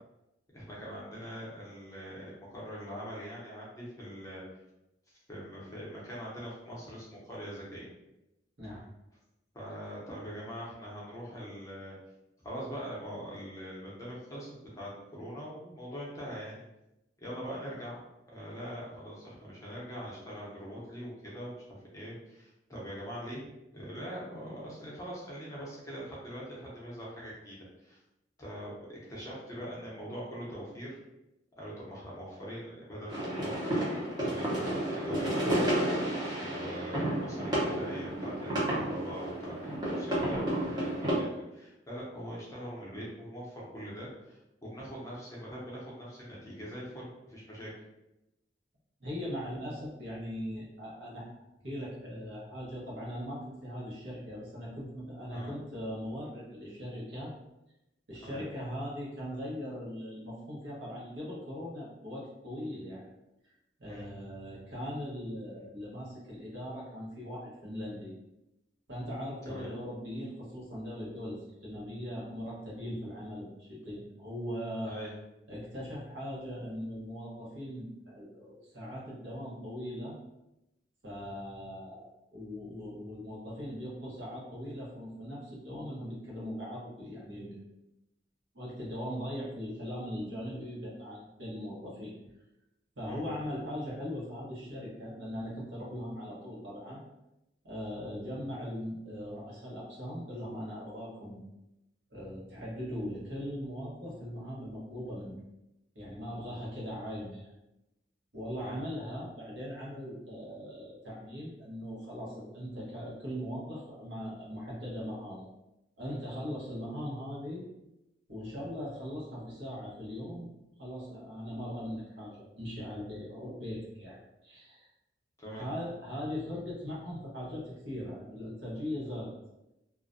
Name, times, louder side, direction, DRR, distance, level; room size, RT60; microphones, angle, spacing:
voice 1, 0.5-4.4 5.3-7.9 9.5-12.0 12.4-14.5 14.8-16.6 17.2-18.0 18.3-23.5 23.7-27.6 27.8-28.0 28.4-31.0 31.6-35.8 36.4-41.3 41.5-47.7 55.3-55.6 58.2-58.4 63.8-64.1 69.5-69.7 74.9-75.1 93.1-93.2 108.6-108.8 125.4-125.7, equal, 20° left, -6 dB, 0.6 m, -42 dB
sound 1, 33.1-41.2, right 1 dB, 25° right, 0.7 m, -31 dB
voice 2, 49.0-51.3 51.6-57.3 58.1-63.0 63.4-63.5 63.8-68.1 68.9-75.0 75.5-80.2 81.0-82.1 82.3-87.6 88.5-92.1 93.0-97.0 97.6-101.4 102.1-105.4 105.9-107.5 108.3-115.5 116.0-117.6 118.3-120.5 120.8-124.9 125.5-129.3, equal, 85° right, -6 dB, 1.0 m, -40 dB
2.4 x 2.1 x 2.5 m, 0.92 s
head